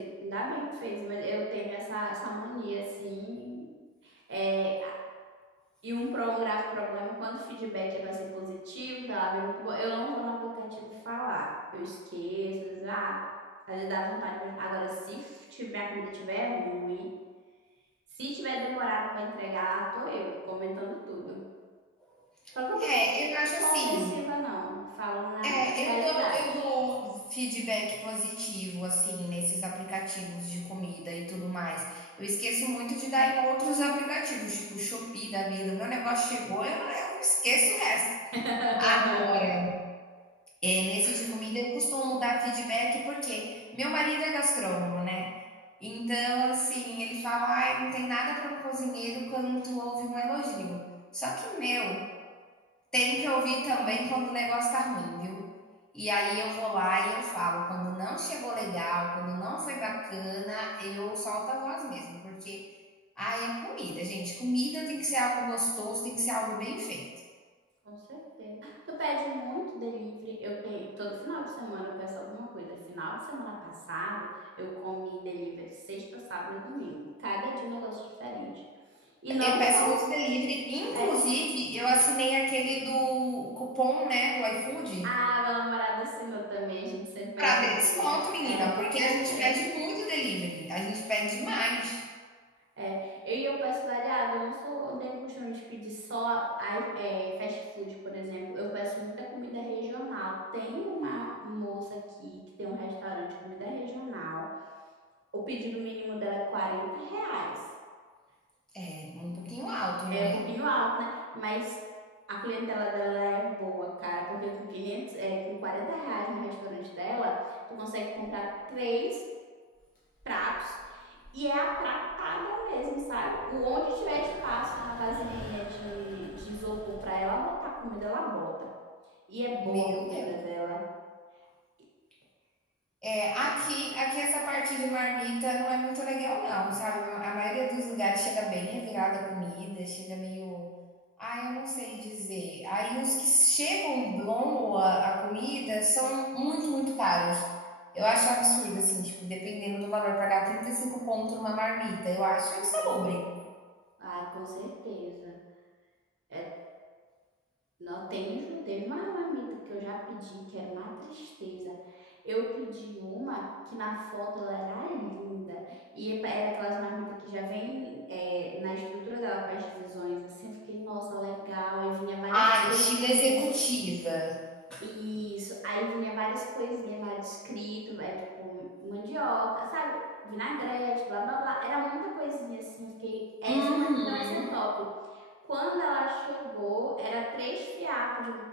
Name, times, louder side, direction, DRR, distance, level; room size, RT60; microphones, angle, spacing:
voice 1, 0.0-3.7 4.3-4.9 5.8-13.2 13.7-17.1 18.2-21.4 22.6-23.2 23.6-26.4 36.7-36.9 38.3-39.5 41.0-41.1 42.1-42.2 67.8-74.3 74.6-78.5 79.2-80.0 80.9-81.1 85.0-89.7 92.8-104.5 105.3-107.6 110.1-111.8 112.3-119.2 120.3-128.7 129.3-130.8 152.6-153.2 154.0-155.4 156.3-156.5 157.8-172.8 173.1-173.4 174.8-184.9 185.1-188.4, right 1 dB, 80° right, -2 dB, 0.7 m, -34 dB
voice 2, 22.8-24.2 25.4-38.2 38.8-39.9 40.6-45.3 45.8-52.1 52.9-55.5 55.9-62.6 63.2-67.1 79.3-85.2 87.4-92.1 108.7-110.5 129.6-130.4 133.0-140.8 141.2-147.5 147.9-153.3 172.3-174.9 183.4-184.6, right 1 dB, 5° left, -3 dB, 0.3 m, -30 dB
sound 1, 118.2-118.7 119.8-128.1, left 1 dB, 45° left, 0.7 m, -48 dB
3.6 x 2.4 x 2.7 m, 1.6 s
head